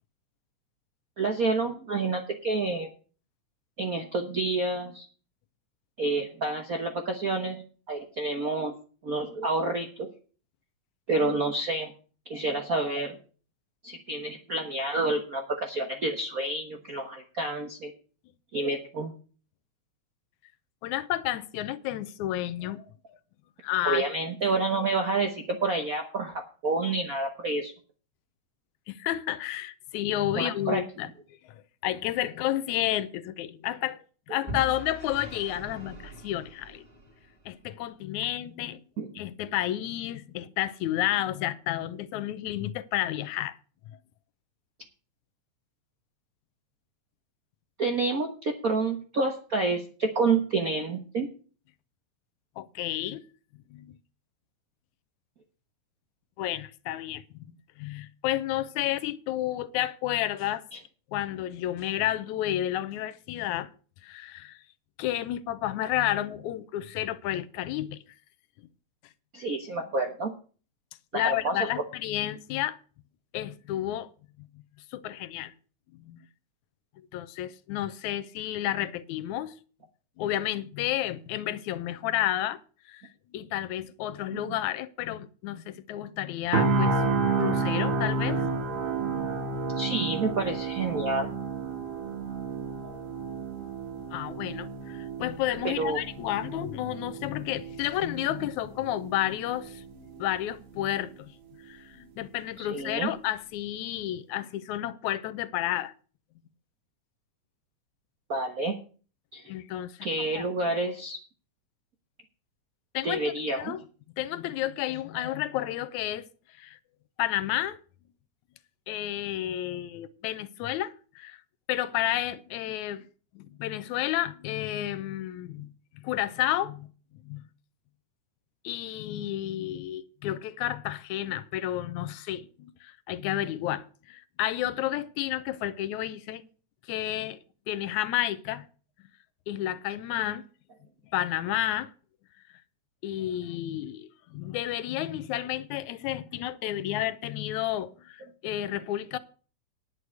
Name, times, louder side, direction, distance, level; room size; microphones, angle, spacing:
voice 1, 1.2-2.9 3.8-5.1 6.0-8.7 9.0-10.1 11.1-11.9 12.3-13.2 13.8-17.9 18.5-19.1 23.8-27.7 30.3-30.8 39.0-39.1 47.8-51.3 60.7-60.8 69.3-70.3 71.1-71.6 84.3-84.6 89.7-91.3 92.8-92.9 95.6-96.0 102.6-103.1 108.3-108.7 109.3-109.5 110.0-111.2 113.0-113.7, right 3 dB, 80° right, 0.7 m, -29 dB
voice 2, 20.8-23.2 23.6-24.0 28.9-31.1 31.5-34.0 34.3-36.8 37.5-38.8 39.2-43.6 52.6-53.2 53.7-54.0 56.4-60.6 61.1-63.7 64.0-64.6 65.0-68.0 71.1-72.8 73.3-74.1 74.4-74.5 74.9-75.5 75.9-76.2 77.1-79.5 80.2-82.6 82.9-83.0 83.3-87.0 87.4-89.3 94.1-99.8 100.2-101.3 101.7-105.9 109.5-110.5 112.9-113.2 113.6-113.8 114.2-116.3 116.6-116.8 117.2-117.8 118.9-121.4 121.7-123.1 123.4-126.9 127.2-127.5 128.6-136.4 136.9-137.4 137.7-138.7 139.5-140.4 141.1-141.9 143.0-149.2, left 13 dB, 80° left, 2.1 m, -31 dB
Vehicle / Engine, 34.5-37.5, right 1 dB, 15° right, 1.8 m, -41 dB
sound 1, 86.5-100.5 100.9-101.1, right 4 dB, 45° right, 2.1 m, -31 dB
10.5 x 6.3 x 8.1 m
omnidirectional pair, 3.5 m